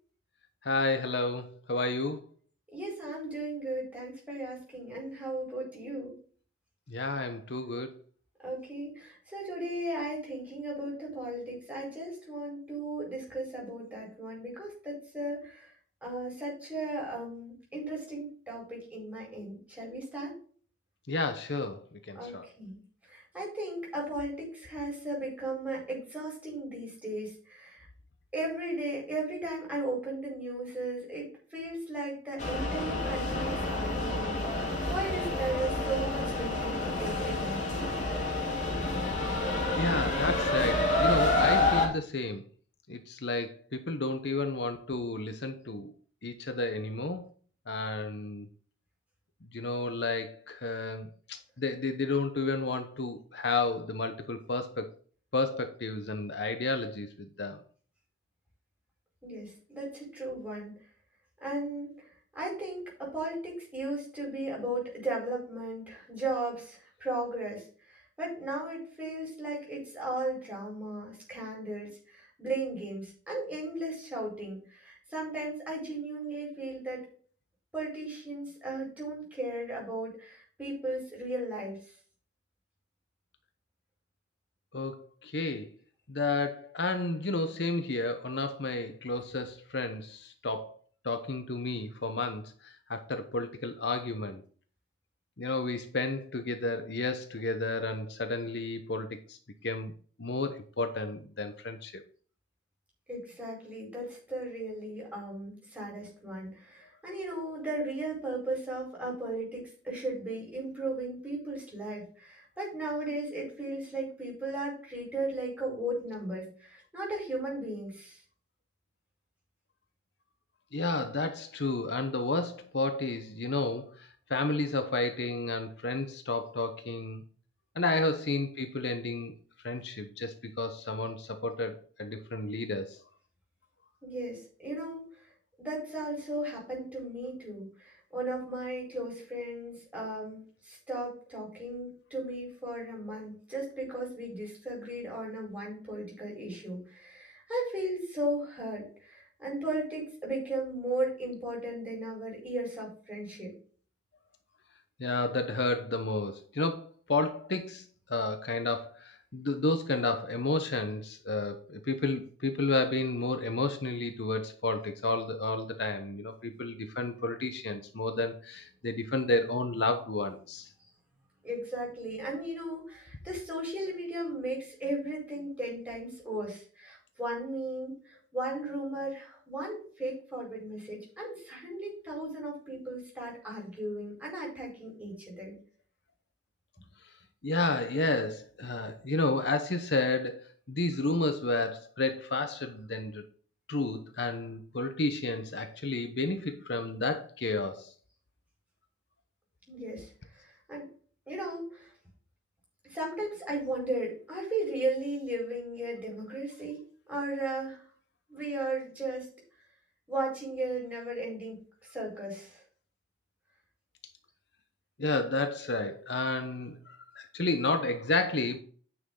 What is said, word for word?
Hi, hello. How are you? Yes, I'm doing good. Thanks for asking. And how about you? Yeah, I'm too good. Okay. So today I thinking about the politics. I just want to discuss about that one because that's a, uh, such a um, interesting topic in my end. Shall we start? Yeah, sure. We can start. Okay. I think uh, politics has uh, become uh, exhausting these days. Every day, every time I open the news, it feels like the entire country is arguing. Why is there so much reporting every day? Yeah, that's right. You know, I feel the same. It's like people don't even want to listen to each other anymore. And, you know, like um they, they, they don't even want to have the multiple perspec- perspectives and ideologies with them. Yes, that's a true one. And I think uh, politics used to be about development, jobs, progress. But now it feels like it's all drama, scandals, blame games, and endless shouting. Sometimes I genuinely feel that politicians uh, don't care about people's real lives. Okay, that and you know, same here. One of my closest friends stopped talking to me for months after a political argument. You know, we spent together years together, and suddenly politics became more important than friendship. Exactly, that's the really um saddest one. And you know, the real purpose of uh, politics should be improving people's life. But nowadays, it feels like people are treated like a vote numbers, not a human beings. Yeah, that's true. And the worst part is, you know, families are fighting and friends stop talking. And I have seen people ending friendship just because someone supported a different leaders. Yes, you know, that's also happened to me too. One of my close friends um, stopped talking to me for a month just because we disagreed on a one political issue. I feel so hurt, and politics became more important than our years of friendship. Yeah, that hurt the most. You know, politics, uh, kind of th- those kind of emotions. Uh, people people have been more emotionally towards politics all the all the time. You know, people defend politicians more than they defend their own loved ones. Exactly. And you know, the social media makes everything ten times worse. One meme, one rumor, one fake forward message, and suddenly thousands of people start arguing and attacking each other. Yeah, yes. Uh, you know, as you said, these rumors were spread faster than the truth, and politicians actually benefit from that chaos. Yes. And you know, sometimes I wondered, are we really living a democracy? Or uh, we are just watching a never ending circus? Yeah, that's right. And actually, not exactly.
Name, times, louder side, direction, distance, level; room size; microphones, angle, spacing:
voice 1, 0.6-2.2 6.9-7.9 21.1-22.5 39.0-39.4 39.8-42.4 42.9-45.9 46.2-47.3 47.7-48.5 49.5-54.9 55.3-57.6 84.7-85.7 86.1-90.7 91.0-94.4 95.4-99.9 100.2-102.0 120.7-127.2 127.8-129.3 129.6-133.0 155.0-170.7 187.4-193.2 193.7-197.9 215.0-218.6, left 2 dB, 60° left, 0.9 m, -31 dB
voice 2, 2.7-6.2 8.4-15.7 16.0-20.4 22.1-27.9 28.3-37.6 59.2-60.7 61.4-77.0 77.7-81.9 103.1-118.2 134.0-135.2 135.6-153.5 171.4-185.6 199.7-200.8 201.3-201.9 202.9-206.8 207.1-207.8 208.3-209.3 210.1-211.6 211.9-212.6, right 1 dB, 10° right, 4.7 m, -36 dB
sound 1, 32.4-41.9, left 2 dB, 40° left, 3.0 m, -29 dB
9.6 x 6.0 x 3.9 m
head